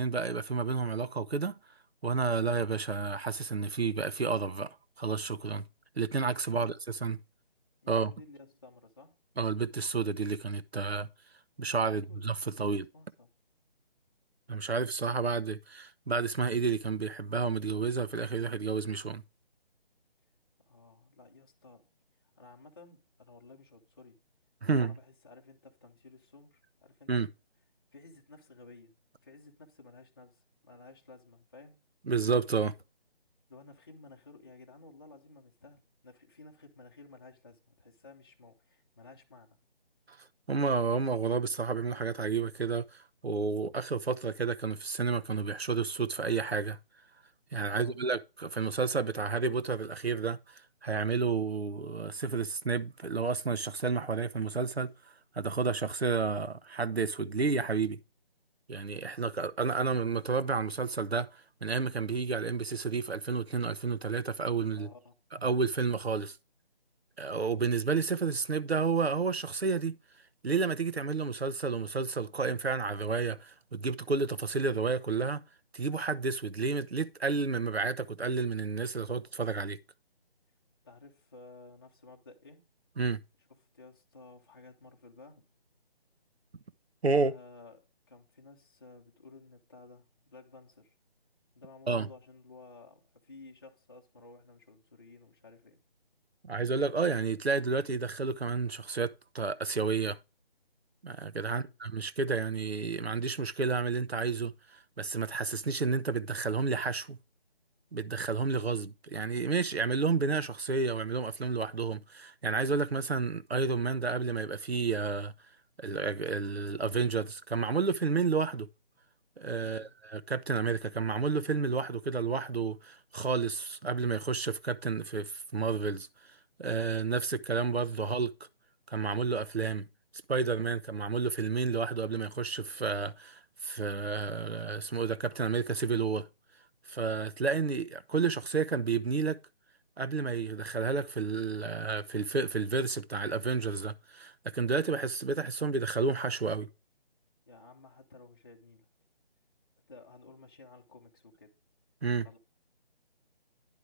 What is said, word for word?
بقى يبقى في ما بينهم علاقة وكده، وانا لا يا باشا، حاسس ان في بقى في قرف بقى، خلاص شكرا. الاتنين عكس بعض اساسا. اه. دي اللي هي السمرة صح؟ اه، البت السوداء دي اللي كانت آه، بشعر سودة. ضف طويل. اه صح. انا مش عارف الصراحة، بعد بعد اسمها ايه دي اللي كان بيحبها ومتجوزها، في الاخر راح يتجوز ميشون. اه لا يا اسطى، انا عامة انا والله مش عنصري، بس انا بحس، عارف انت في تمثيل السمر، عارف انت، امم. في عزة نفس غبية، في عزة نفس ملهاش نفس ملهاش لازمة، فاهم؟ بالظبط اه. لو انا نفخين مناخير يا جدعان، والله العظيم ما مستاهل. نف... في نفخة مناخير ملهاش لازمة، تحسها مش مو... ملهاش معنى. هما هما غراب الصراحة، بيعملوا حاجات عجيبة كده. وآخر فترة كده كانوا في السينما كانوا بيحشروا الصوت في أي حاجة. يعني عايز اه. أقول لك في المسلسل بتاع هاري بوتر الأخير ده، هيعملوا سيفيروس سنيب اللي هو أصلا الشخصية المحورية في المسلسل، هتاخدها شخصية حد أسود. ليه يا حبيبي؟ يعني احنا ك... انا انا متربع على المسلسل ده من ايام ما كان بيجي على ام بي سي ثلاثة في ألفين واثنين و2003 في اول اه. اول فيلم خالص. وبالنسبه لي سيفيروس سنيب ده هو هو الشخصيه دي. ليه لما تيجي تعمل له مسلسل ومسلسل قائم فعلا على الروايه، وتجيب كل تفاصيل الروايه كلها، تجيبوا حد اسود؟ ليه ليه تقلل من مبيعاتك وتقلل من الناس اللي تقعد تتفرج عليك؟ تعرف آه، نفس مبدأ ايه؟ امم. شفت يا اسطى في حاجات مارفل بقى، اوه. آه كان في ناس آه، بتقول ان بتاع ده بلاك بانثر ده معمول اه. برضه عشان اللي هو في شخص اسمر واحنا مش عنصريين ومش عارف ايه. عايز اقول لك اه، يعني تلاقي دلوقتي يدخلوا كمان شخصيات اسيويه. يا جدعان مش كده يعني، ما عنديش مشكلة، اعمل اللي انت عايزه، بس ما تحسسنيش ان انت بتدخلهم لي حشو، بتدخلهم لي غصب. يعني ماشي، اعمل لهم بناء شخصية واعمل لهم افلام لوحدهم. يعني عايز اقول لك مثلا ايرون مان ده قبل ما يبقى فيه الافينجرز كان معمول له فيلمين لوحده. امم. كابتن امريكا كان معمول له فيلم لوحده كده لوحده خالص قبل ما يخش في كابتن في, في مارفلز. آه، نفس الكلام برضه هالك كان معمول له افلام. سبايدر مان كان معمول له فيلمين لوحده قبل ما يخش في في آه، اسمه ايه ده، كابتن امريكا سيفيل وور. فتلاقي ان كل شخصيه كان بيبني لك قبل ما يدخلها لك في ال في الف في الفيرس بتاع الافينجرز ده. لكن دلوقتي بحس بقيت احسهم بيدخلوهم حشو قوي. يا عم حتى لو مش هيبنيلك، ده هنقول ماشيين على الكوميكس وكده. امم. خلاص.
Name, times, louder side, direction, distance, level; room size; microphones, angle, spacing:
voice 1, 0.0-1.6 2.0-5.6 6.0-7.2 7.9-8.1 9.4-11.1 11.6-12.9 14.5-19.2 24.6-25.0 27.1-27.3 32.1-32.7 40.1-40.2 40.5-46.8 47.5-54.9 55.3-58.0 58.7-64.9 65.4-66.4 67.2-70.0 70.4-75.4 75.7-79.8 83.0-83.2 87.0-87.3 91.9-92.1 96.4-100.2 101.0-107.2 107.9-115.3 115.8-118.7 119.4-126.1 126.6-128.3 128.9-129.9 130.3-136.3 136.9-139.4 140.0-146.7 152.0-152.3, right 4 dB, 80° right, 0.8 m, -31 dB
voice 2, 7.8-9.2 11.9-12.6 12.9-13.3 20.6-21.9 22.4-24.2 24.8-27.2 27.9-29.0 29.2-31.8 33.5-39.6 47.6-48.0 64.7-65.1 80.8-82.6 83.6-85.5 87.2-90.9 91.5-95.8 101.4-101.8 119.6-119.9 147.5-148.9 149.9-151.5 152.2-152.4, left 3 dB, 25° left, 0.7 m, -54 dB
10.0 x 4.9 x 4.5 m
figure-of-eight pair, 155°, 31 cm